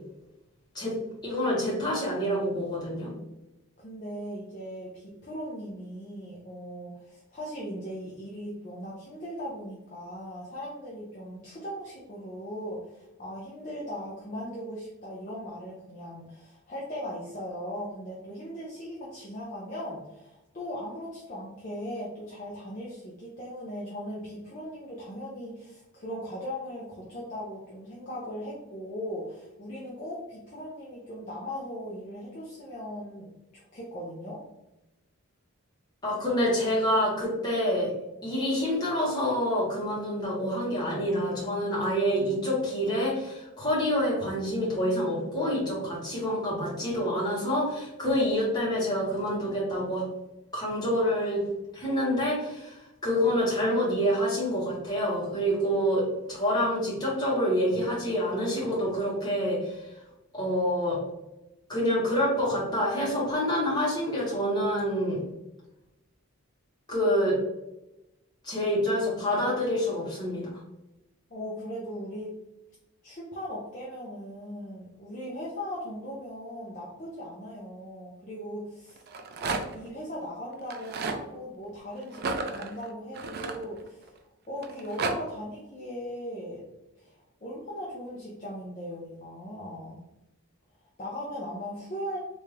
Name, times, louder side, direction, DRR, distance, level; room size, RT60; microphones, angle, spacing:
voice 1, 1.2-3.1 36.0-37.9 38.2-50.0 50.5-51.4 51.7-59.9 60.3-61.0 61.7-65.2 66.9-67.4 68.4-70.4, equal, 20° left, -6 dB, 1.2 m, -27 dB
voice 2, 3.8-34.4 71.3-72.3 73.0-79.0 79.7-84.1 84.5-86.6 87.0-90.0 91.0-92.2, equal, 35° left, -5 dB, 0.6 m, -38 dB
Rattle, 79.0-79.9 80.6-81.2 82.1-84.1 84.6-85.2, right 3 dB, 45° right, 0.3 m, -32 dB
3.4 x 2.6 x 3.2 m, 0.95 s
head